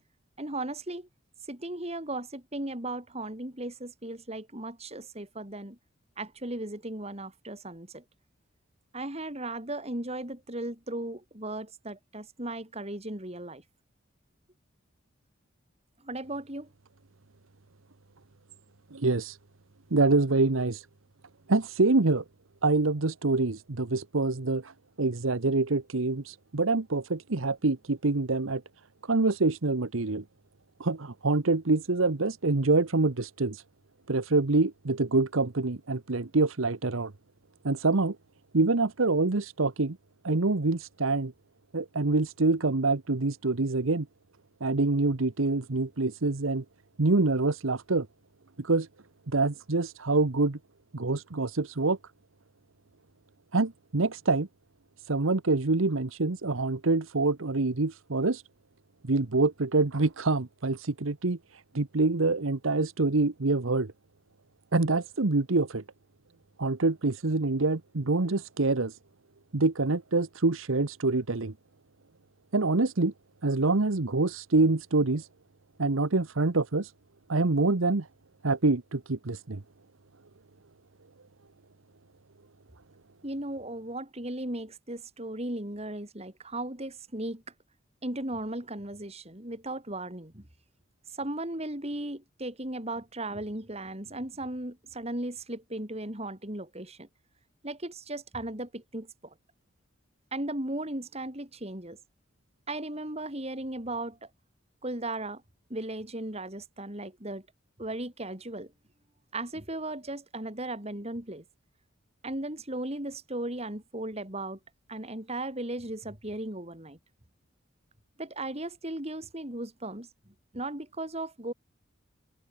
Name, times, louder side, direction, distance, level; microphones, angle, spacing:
voice 1, 0.4-1.1 1.5-5.8 6.2-8.0 8.9-13.6 16.0-16.7 83.2-87.4 88.0-90.5 91.2-97.1 97.6-99.3 100.3-102.0 102.7-104.3 104.8-105.4 105.7-107.5 107.8-108.7 109.3-111.4 112.2-114.6 114.9-117.0 118.2-121.5, right 1 dB, 30° right, 4.0 m, -36 dB
voice 2, 18.9-19.4 19.9-20.8 21.5-22.2 22.6-24.7 25.0-28.6 29.1-30.2 30.8-33.6 34.1-37.1 37.6-38.2 38.5-40.0 40.2-41.3 41.7-44.1 44.6-46.6 47.0-48.1 48.6-48.9 49.3-50.6 50.9-52.0 53.5-54.5 55.1-58.4 59.0-63.9 64.7-65.8 66.6-69.0 69.5-71.5 72.5-73.1 73.4-75.3 75.8-76.9 77.3-78.1 78.4-79.6, right 3 dB, 85° right, 1.1 m, -26 dB
head